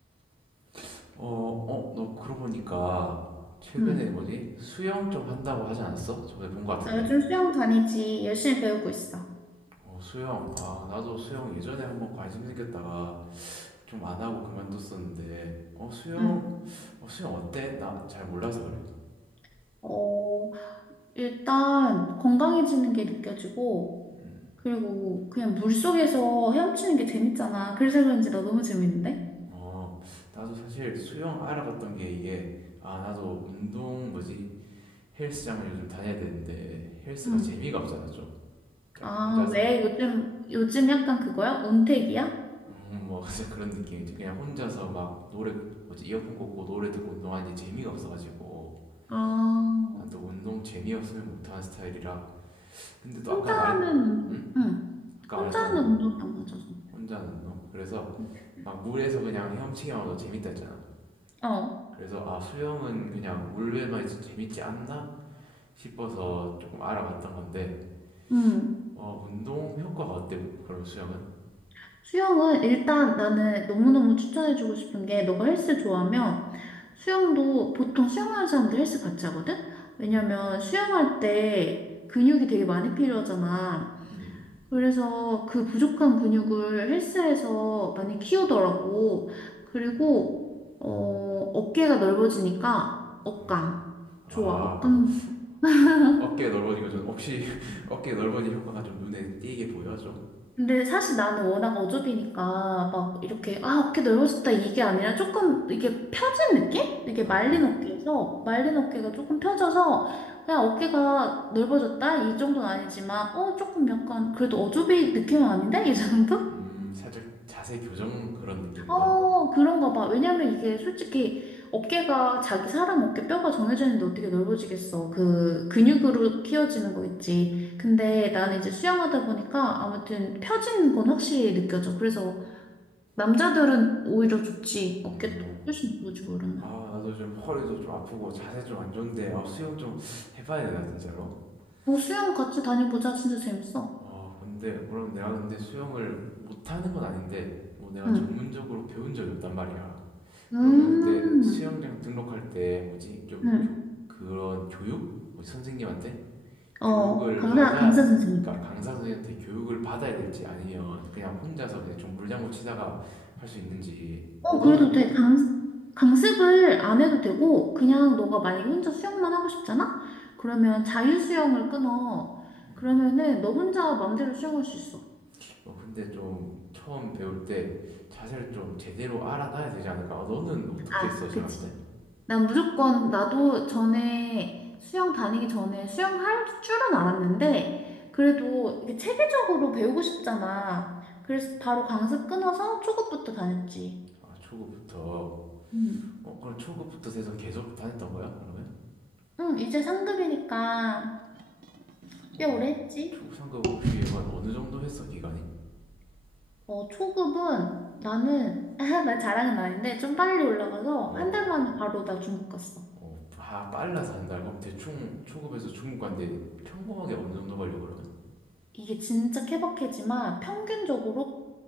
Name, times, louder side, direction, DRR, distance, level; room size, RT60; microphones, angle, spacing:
voice 1, 0.7-3.2 3.6-7.1 9.8-18.8 24.2-24.4 29.5-38.3 39.0-39.6 42.7-45.6 45.9-48.7 50.0-52.2 52.5-53.7 54.3-54.4 55.3-55.9 56.9-60.8 62.0-67.7 68.2-68.5 69.0-71.3 80.1-80.2 84.1-84.4 89.9-90.0 93.4-93.6 94.2-95.2 96.2-100.2 107.2-107.6 116.5-119.1 135.0-135.6 136.6-141.3 141.8-142.2 144.0-147.5 147.8-153.5 154.1-155.0 155.4-156.2 156.9-158.0 158.4-164.9 172.6-172.8 175.3-181.7 194.2-195.3 195.7-198.7 202.1-202.6 203.1-205.4 211.1-211.3 213.0-218.1, right 1 dB, 30° right, 2 dB, 1.3 m, -35 dB
voice 2, 6.9-9.3 16.2-16.4 19.8-20.8 21.2-23.9 24.6-29.2 37.2-37.5 39.0-42.4 49.1-50.1 53.3-54.8 55.4-56.8 58.6-58.7 61.4-61.7 68.3-68.7 71.8-81.8 82.1-83.9 84.2-84.3 84.7-90.3 90.8-92.9 93.3-93.8 94.4-95.1 95.6-96.2 100.6-116.5 118.9-132.6 133.2-135.4 135.7-136.7 141.9-143.9 148.0-148.3 150.5-151.6 153.4-153.7 156.8-158.5 164.4-165.5 166.0-172.3 172.8-174.9 180.9-181.7 182.3-184.5 184.8-190.9 191.3-194.0 195.7-196.1 199.4-201.2 202.4-203.1 206.7-207.7 208.0-212.9 218.8-221.2, left 1 dB, 10° left, 2 dB, 0.5 m, -25 dB
sound 1, 200.9-203.3 203.6-207.6, right 2 dB, 55° right, 0.5 m, -37 dB
13.0 x 5.0 x 4.3 m, 1.4 s
head